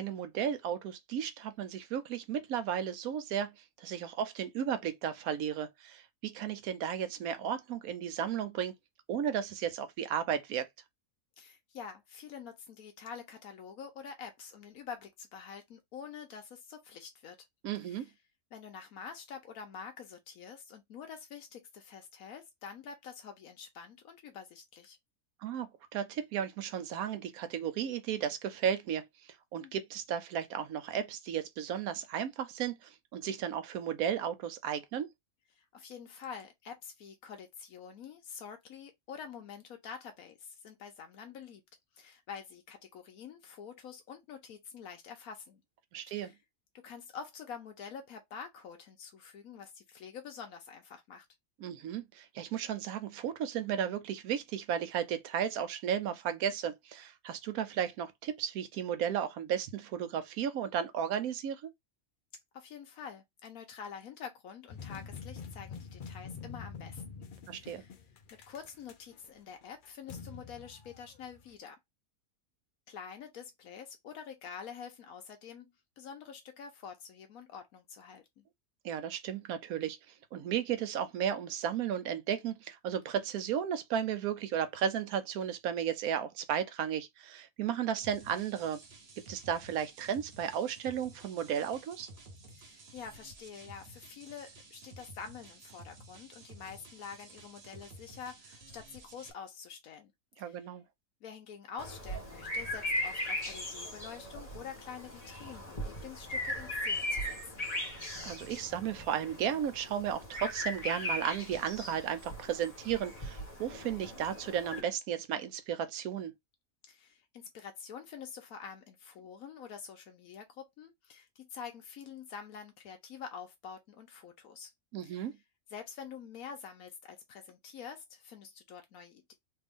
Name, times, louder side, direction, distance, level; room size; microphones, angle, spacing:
voice 1, 0.0-8.8 9.1-10.7 17.6-18.1 25.4-29.0 29.5-35.1 45.9-46.3 51.6-61.7 67.5-67.8 78.8-80.0 80.3-88.8 89.3-92.1 100.4-100.8 108.2-116.3 124.9-125.4, right 9 dB, 80° right, 1.1 m, -34 dB
voice 2, 11.4-17.4 17.8-18.1 18.5-25.0 29.6-29.7 35.5-41.6 41.9-45.6 46.1-46.4 46.8-51.3 62.5-67.3 67.5-68.0 68.5-71.8 72.9-78.4 92.5-100.1 100.4-100.8 101.2-107.6 116.9-124.7 125.0-125.3 125.7-129.3, left 7 dB, 80° left, 1.2 m, -47 dB
sound 1, 64.7-71.6, left 5 dB, 60° left, 0.5 m, -46 dB
sound 2, 88.0-99.3, right 2 dB, 50° right, 1.2 m, -53 dB
sound 3, 101.8-114.8, left 1 dB, 30° left, 1.3 m, -38 dB
3.4 x 2.6 x 3.5 m
omnidirectional pair, 1.5 m